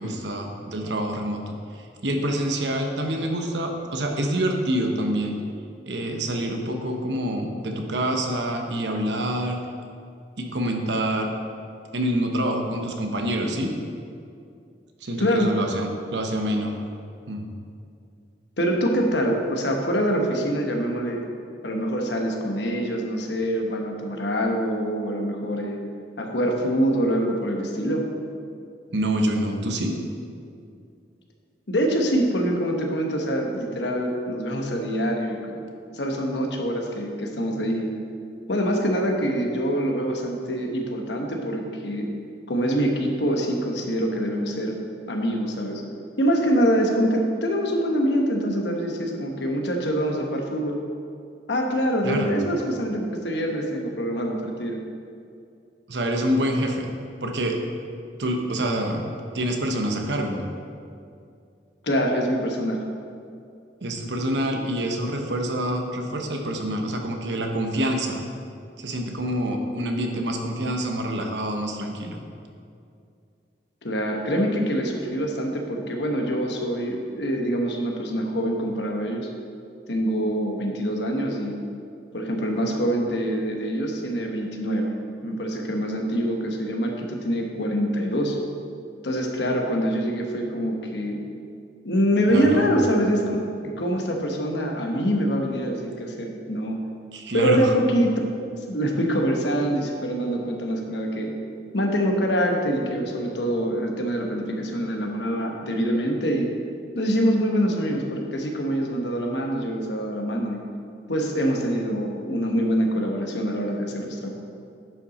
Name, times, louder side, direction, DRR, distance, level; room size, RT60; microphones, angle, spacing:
voice 1, 0.0-1.5 2.0-5.4 5.9-9.6 10.4-11.3 11.9-13.7 15.0-16.8 17.3-17.5 28.9-29.9 52.0-52.4 55.9-56.9 57.2-57.6 58.2-59.0 59.3-60.4 63.8-68.2 68.8-72.2 82.6-82.7 92.3-92.8 97.1-97.7, right 1 dB, 75° right, 3 dB, 0.9 m, -26 dB
voice 2, 15.2-15.6 18.6-21.2 21.6-25.8 26.2-28.0 31.7-35.6 35.9-37.9 38.5-42.1 42.5-44.8 45.1-45.8 46.2-50.8 51.5-54.8 61.8-62.8 73.8-79.3 79.9-81.6 82.1-84.9 85.2-88.4 89.0-91.2 91.8-93.4 93.6-96.8 97.3-98.2 98.7-101.3 101.7-106.5 106.9-110.6 111.1-114.3, equal, 70° left, 1 dB, 1.1 m, -25 dB
10.5 x 5.7 x 4.2 m, 2.4 s
head